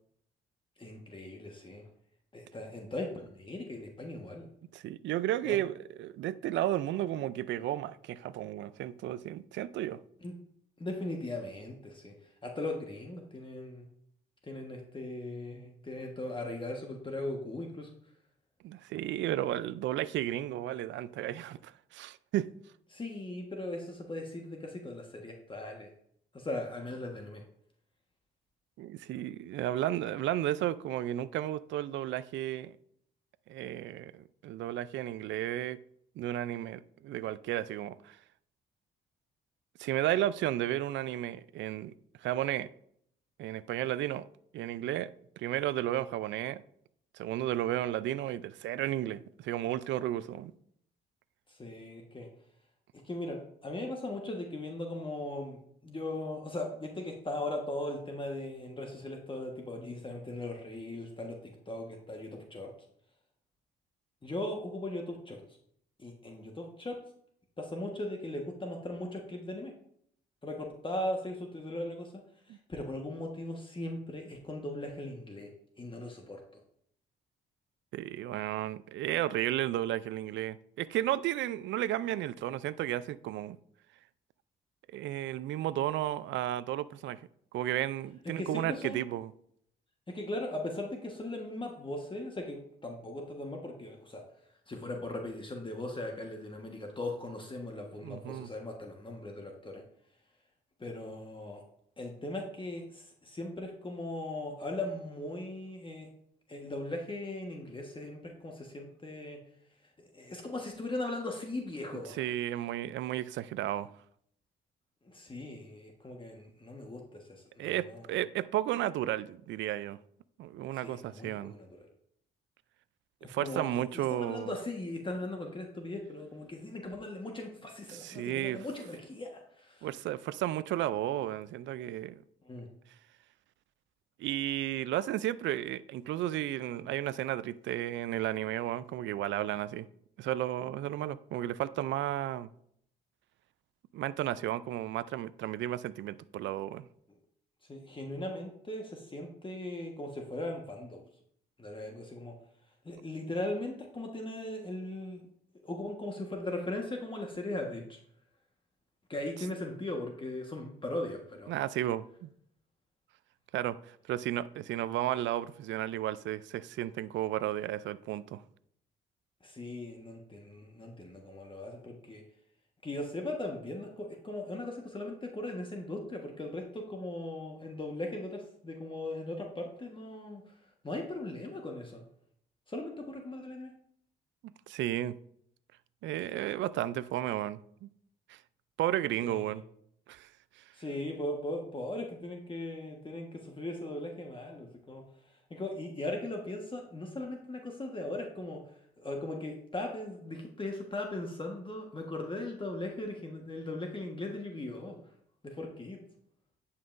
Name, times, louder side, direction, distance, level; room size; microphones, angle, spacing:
voice 1, 0.8-1.8 2.3-4.5 5.4-5.6 10.2-10.3 10.8-12.1 12.4-13.8 14.4-17.9 22.9-25.9 26.3-27.4 51.5-52.3 52.9-61.4 61.7-62.7 64.2-65.4 66.0-67.0 67.6-69.7 70.4-72.1 72.5-75.5 75.8-76.4 88.4-89.0 90.1-94.2 94.7-99.8 100.8-101.6 102.0-106.1 106.5-109.4 110.1-112.3 115.0-118.1 120.7-121.9 123.2-129.9 132.4-132.7 147.7-151.0 151.6-152.3 152.8-155.3 155.6-158.0 159.1-161.6 169.4-172.2 172.8-180.4 180.8-182.0 182.7-183.7 189.2-189.4 190.7-205.0 205.4-206.0, left 1 dB, 25° left, 1.3 m, -39 dB
voice 2, 4.7-10.0 18.6-22.5 28.8-32.8 33.5-35.8 36.2-38.2 39.8-41.9 42.2-42.7 43.4-44.3 44.5-46.6 47.1-50.5 72.5-72.6 77.9-83.6 84.9-87.2 87.5-89.3 98.0-98.5 112.2-113.9 117.6-120.0 120.4-121.5 123.3-124.5 127.9-128.7 129.8-132.2 134.2-139.9 140.2-142.5 143.9-146.9 161.5-162.3 163.5-168.4 184.7-185.2 186.0-187.9 188.3-188.4 188.8-189.6 190.1-190.3 190.6-190.7, right 13 dB, 75° right, 0.4 m, -33 dB
9.8 x 5.5 x 2.5 m
supercardioid pair, 55°, 19 cm